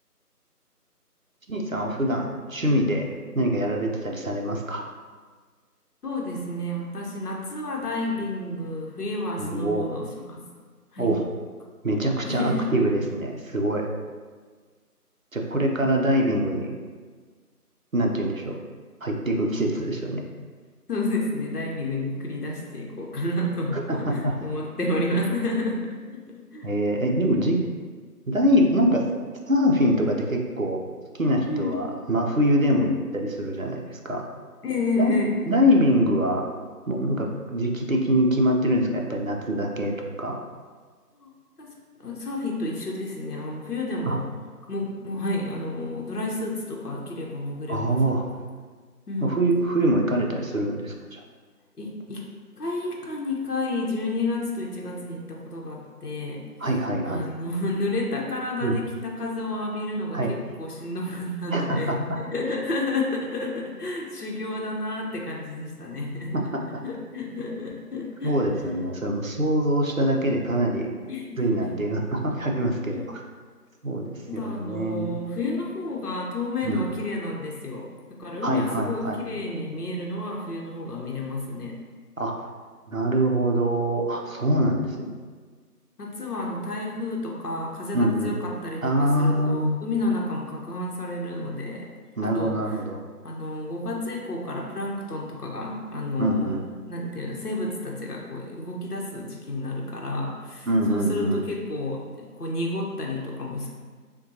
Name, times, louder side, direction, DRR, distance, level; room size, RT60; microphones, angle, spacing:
voice 1, 1.5-3.1 3.3-4.8 9.4-9.9 11.0-11.2 11.8-13.9 15.3-16.7 17.9-18.6 19.0-20.2 23.7-24.0 24.2-24.3 26.6-27.6 28.3-29.0 29.5-30.8 31.2-34.2 35.0-35.2 35.5-36.4 36.9-40.4 44.1-44.2 47.7-48.3 49.2-51.2 56.6-57.2 58.6-58.8 60.1-60.3 61.5-62.0 66.3-66.8 68.2-70.9 71.4-73.2 73.8-75.1 76.6-76.8 78.4-79.2 82.2-82.3 82.9-85.0 87.9-88.4 88.8-89.7 92.2-93.0 96.2-96.6 100.7-101.4, equal, 60° right, 0 dB, 0.5 m, -24 dB
voice 2, 6.0-10.5 10.9-11.1 12.2-12.7 19.4-19.6 20.9-26.0 26.3-26.7 31.5-31.8 32.7-32.9 34.6-35.3 41.2-41.3 41.6-41.7 42.0-44.3 44.6-48.1 49.1-49.3 51.8-52.3 52.6-56.5 57.0-66.3 66.8-68.4 71.1-71.8 72.9-73.0 74.2-81.8 86.0-91.9 92.2-92.8 93.2-96.6 96.9-103.7, left 2 dB, 70° left, -1 dB, 0.8 m, -30 dB
5.4 x 2.2 x 2.7 m, 1.5 s
figure-of-eight pair, 180°, 47 cm